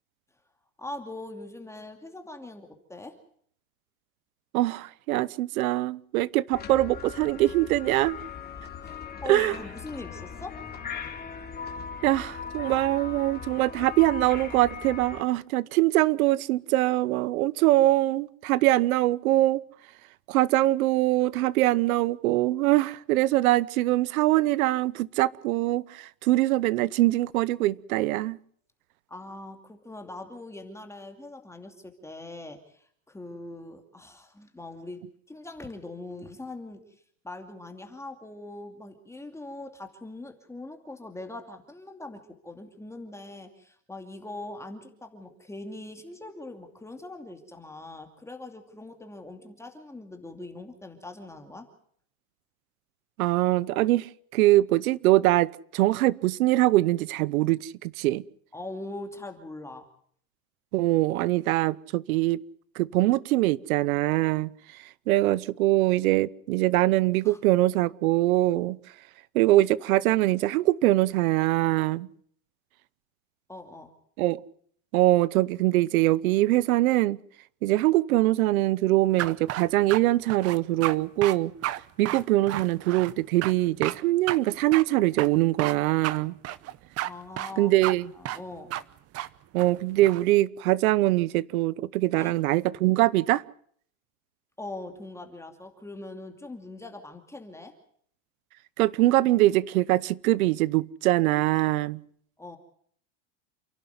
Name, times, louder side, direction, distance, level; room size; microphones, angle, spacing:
voice 1, 0.8-3.2 8.8-10.6 29.1-35.0 35.3-36.8 37.2-51.6 58.5-59.8 67.2-67.4 73.5-73.9 87.0-87.7 88.1-88.7 92.2-92.3 94.6-97.7 102.4-102.6, left 2 dB, 5° left, 2.5 m, -41 dB
voice 2, 4.5-8.2 9.3-9.6 12.0-19.6 20.3-28.4 53.2-58.2 60.7-62.4 62.8-64.5 65.1-68.8 69.3-72.1 74.2-74.4 74.9-77.2 77.6-81.5 82.0-86.3 87.6-88.1 89.5-93.4 98.8-102.0, right 17 dB, 85° right, 0.9 m, -23 dB
sound 1, 6.5-15.2, left 6 dB, 20° left, 2.8 m, -39 dB
sound 2, 79.2-80.0 80.3-81.0 81.2-81.4 81.6-81.8 82.1-83.1 83.4-83.5 83.8-84.0 84.3-84.4 84.7-84.8 85.2-85.8 86.0-86.2 86.4-87.1 87.4-87.5 87.8-87.9 88.3-88.4 88.7-88.8 89.1-89.3 89.6-90.2, right 14 dB, 35° right, 0.8 m, -31 dB
28.5 x 11.5 x 9.4 m
supercardioid pair, 140°, 42 cm